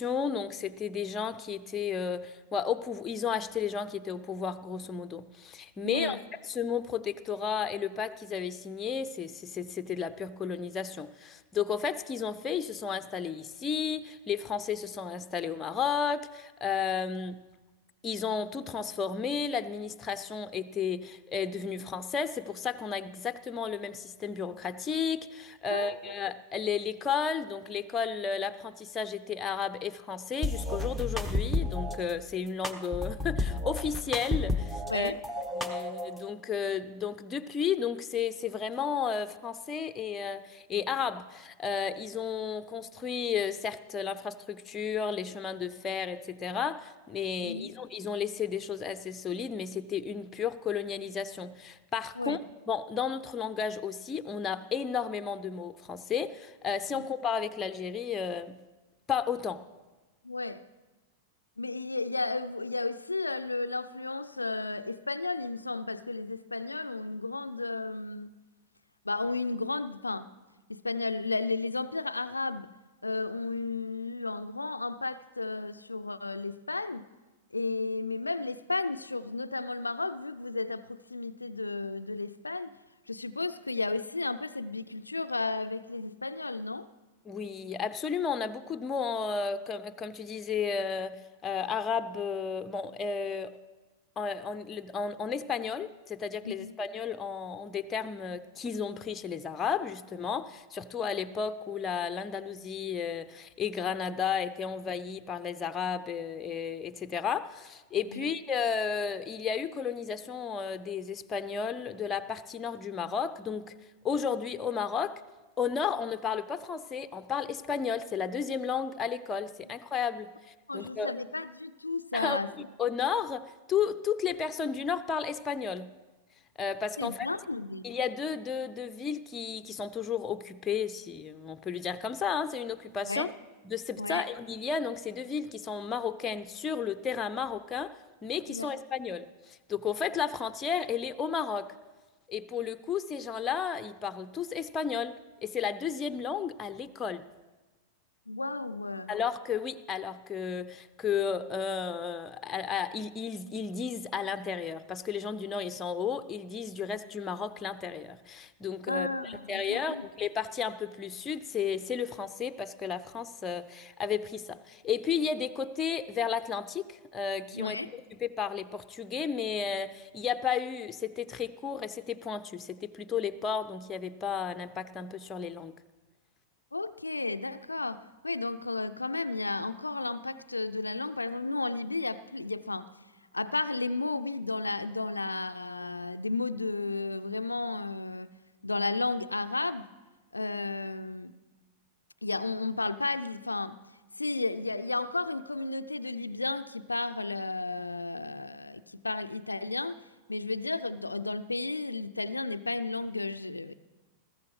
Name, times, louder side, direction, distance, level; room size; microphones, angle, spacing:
voice 1, 0.0-6.2 6.5-17.4 18.0-35.1 35.5-52.4 52.7-58.5 59.1-59.6 87.3-91.2 91.4-93.6 94.2-113.7 114.0-115.2 115.6-120.3 120.7-121.1 122.1-122.4 122.8-125.9 126.6-127.3 127.8-133.3 133.6-138.0 138.2-141.7 142.3-147.2 149.1-175.8, left 6 dB, 20° left, 0.6 m, -33 dB
voice 2, 5.8-6.2 25.7-26.0 34.9-35.2 47.4-47.7 52.2-52.4 56.9-57.1 60.2-60.6 61.6-68.3 69.0-70.3 70.7-72.7 73.0-77.1 77.5-82.8 83.1-86.9 96.4-96.7 108.1-108.3 120.7-122.5 127.0-127.8 133.1-133.3 134.0-134.2 138.5-138.7 148.3-149.1 158.9-160.1 167.5-167.9 176.7-182.9 183.3-188.3 188.6-189.9 190.3-191.3 192.2-193.8 194.2-200.0 200.3-203.7, left 3 dB, 85° left, 0.4 m, -33 dB
sound 1, 30.4-32.0 32.6-34.9 35.2-36.2, left 2 dB, 10° right, 1.1 m, -31 dB
20.5 x 14.5 x 3.2 m
figure-of-eight pair, 95°, 0 cm